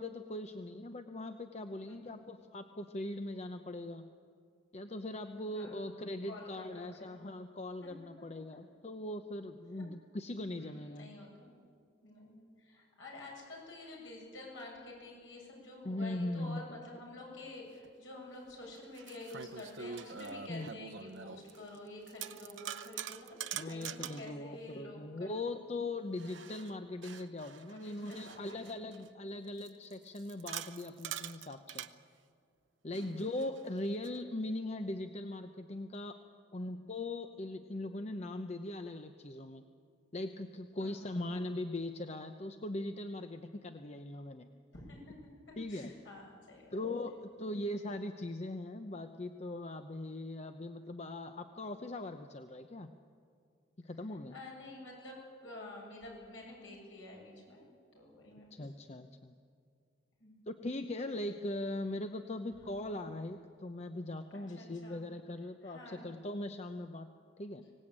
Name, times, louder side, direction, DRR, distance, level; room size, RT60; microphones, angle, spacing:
voice 1, 0.0-4.1 4.7-11.1 15.8-16.8 20.5-20.7 23.5-31.9 32.8-36.2 36.5-39.6 40.1-44.5 45.6-45.9 46.7-52.9 53.8-54.3 58.5-59.3 60.5-67.1 67.4-67.6, left 1 dB, 35° left, 7 dB, 0.8 m, -40 dB
voice 2, 1.9-2.2 5.3-5.8 6.2-7.2 8.0-8.2 9.7-9.8 10.5-11.6 12.0-23.4 23.6-25.7 27.7-28.8 29.2-29.4 32.9-33.3 40.8-41.2 44.7-45.3 45.7-46.8 54.3-57.6 57.9-58.7 60.2-60.7 62.7-63.2 64.5-65.1 65.6-66.1, left 2 dB, 90° left, -1 dB, 7.8 m, -50 dB
sound 1, 17.8-17.9 18.7-21.8 22.1-24.3 26.2-29.1 29.6-31.9 32.9-34.2, right 8 dB, 75° right, 0.8 m, -45 dB
24.5 x 18.0 x 8.8 m, 2.3 s
head